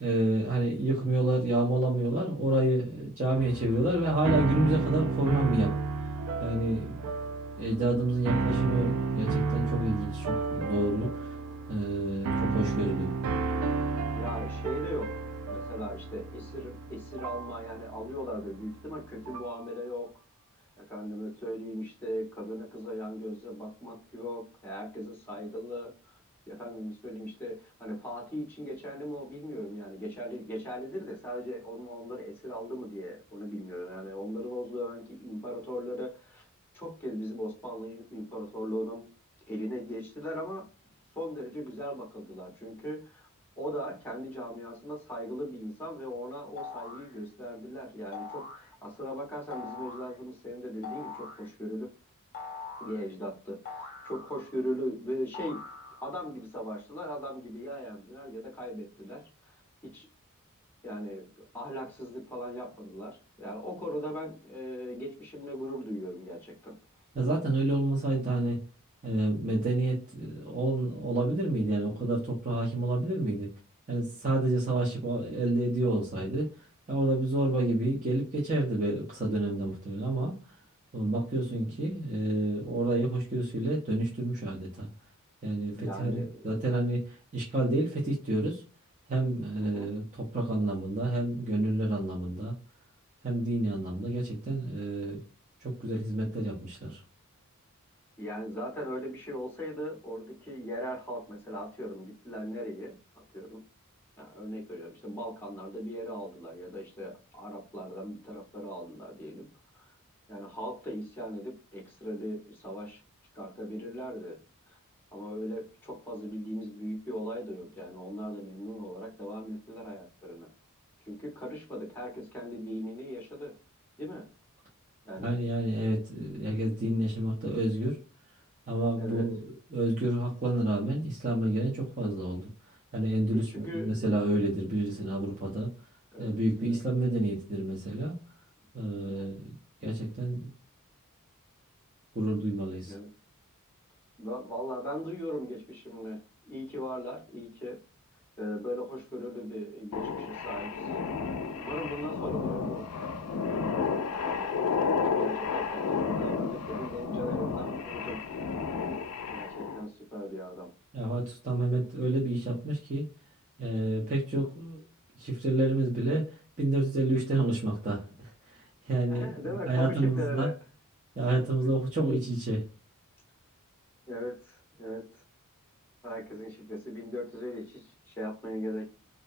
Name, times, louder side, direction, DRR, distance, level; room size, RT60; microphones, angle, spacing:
voice 1, 0.0-5.7 6.4-7.0 7.6-11.3 11.7-13.1 67.1-68.6 69.0-73.5 73.9-76.5 76.9-80.3 80.9-84.9 85.4-88.6 89.1-92.5 93.2-95.2 95.6-97.0 125.2-128.0 128.7-132.5 132.9-135.7 136.2-138.2 138.7-139.5 139.8-140.5 142.1-142.9 160.9-163.0 163.6-164.8 165.2-166.2 166.6-170.5 171.2-172.6, right 1 dB, 35° right, -4 dB, 0.7 m, -29 dB
sound 1, 3.4-19.6, right 4 dB, 85° right, 0.3 m, -32 dB
voice 2, 14.2-15.1 15.5-20.1 20.8-26.1 26.5-36.5 36.7-39.1 39.5-40.6 41.2-43.3 43.6-51.9 52.8-55.6 56.0-60.1 60.8-66.8 85.7-86.5 89.6-89.9 98.2-103.0 103.3-103.6 104.2-109.5 109.7-109.9 110.3-113.0 113.3-114.4 114.7-114.8 115.1-120.5 121.0-123.5 124.0-124.3 125.0-125.4 129.0-129.3 133.3-134.1 136.1-136.8 138.9-139.3 142.9-143.1 144.2-146.2 146.4-147.8 148.4-151.0 151.6-153.1 154.1-154.5 155.1-158.5 159.3-160.7 169.1-170.6 171.5-171.7 172.0-172.2 174.1-175.2 176.0-178.9, equal, 10° left, -1 dB, 0.8 m, -39 dB
sound 2, 46.6-47.1 48.1-48.7 49.5-50.1 50.8-51.5 52.3-53.0 53.6-54.6 55.3-56.2, left 4 dB, 40° left, 0.7 m, -42 dB
sound 3, 149.9-159.8, left 5 dB, 80° left, 0.4 m, -32 dB
2.5 x 2.1 x 2.5 m, 0.35 s
head